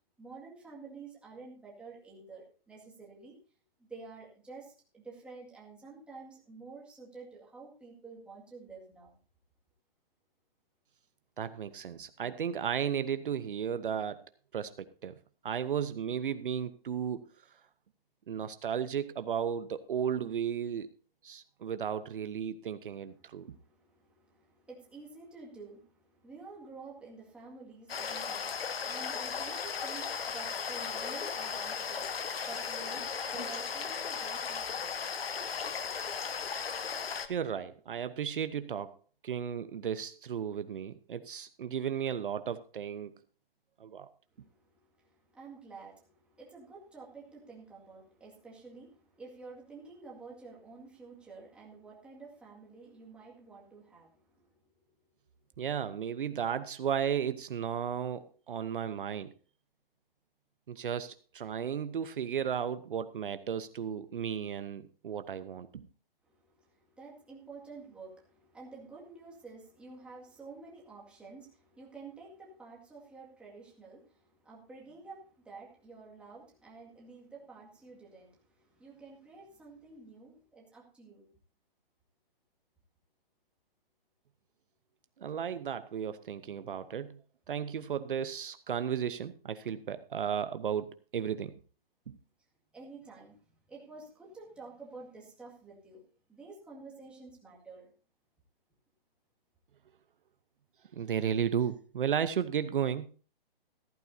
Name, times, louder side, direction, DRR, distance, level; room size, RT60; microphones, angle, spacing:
voice 1, 0.2-3.4 3.9-9.2 22.9-35.2 44.3-54.7 66.2-81.3 92.7-93.4 93.7-96.0 96.3-97.9, right 4 dB, 5° right, -4 dB, 2.0 m, -50 dB
voice 2, 11.4-15.2 15.4-17.6 18.3-20.9 21.2-23.5 37.2-38.9 39.2-43.1 43.8-44.1 55.6-59.3 60.7-65.9 85.2-87.2 87.5-91.6 92.1-92.2 100.9-103.0, right 8 dB, 60° right, 12 dB, 0.9 m, -34 dB
sound 1, 27.9-37.3, left 6 dB, 75° left, 1.4 m, -36 dB
14.5 x 13.5 x 2.7 m, 0.39 s
hypercardioid pair, 160°, 30 cm